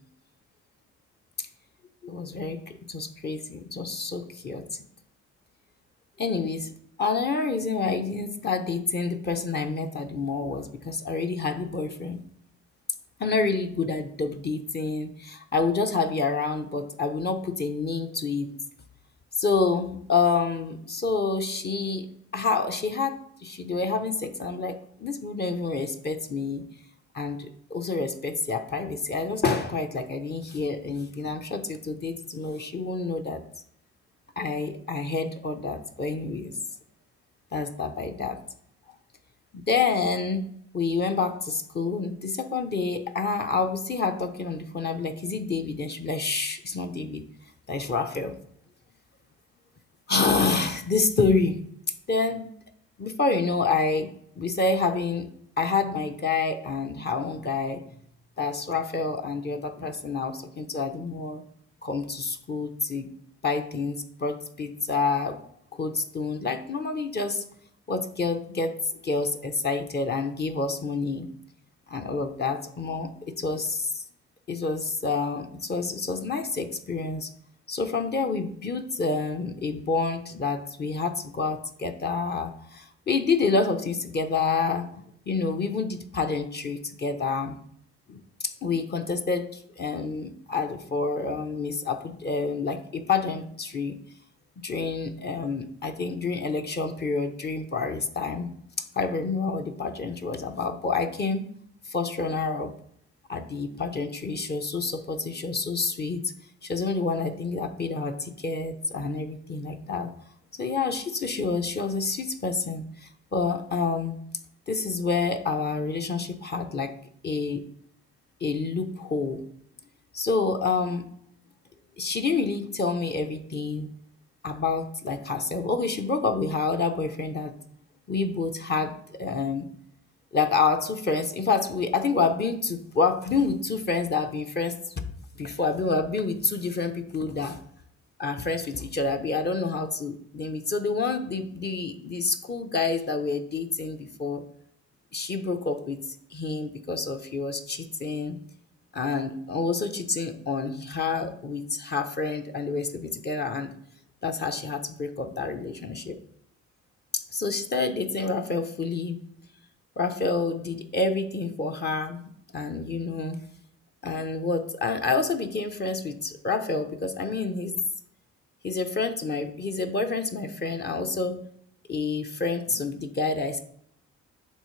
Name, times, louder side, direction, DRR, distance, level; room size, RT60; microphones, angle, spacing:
voice 1, 2.0-4.7 6.2-6.7 7.0-12.2 13.2-18.5 19.3-22.1 22.3-26.6 27.1-33.4 34.4-36.5 37.5-38.4 39.5-40.5 40.7-47.2 47.7-48.4 50.1-51.6 52.1-52.5 53.0-55.3 55.6-57.8 58.4-61.4 61.8-63.1 63.4-67.4 67.9-71.3 71.9-74.0 74.5-77.3 77.7-87.6 88.1-93.9 94.6-98.5 98.8-101.4 101.8-102.7 103.3-106.3 106.6-110.1 110.5-114.2 114.7-116.9 117.2-117.6 118.4-119.4 120.1-121.1 122.0-123.9 124.4-127.5 128.1-129.7 130.3-135.1 135.4-137.6 138.2-144.4 145.1-146.0 146.3-148.4 148.9-153.7 154.2-156.2 157.1-159.2 160.0-163.4 164.0-167.8 168.6-171.4 171.9-173.6, left 4 dB, 35° left, 5 dB, 0.7 m, -28 dB
11.0 x 3.7 x 3.2 m, 0.68 s
cardioid pair, 90°, 30 cm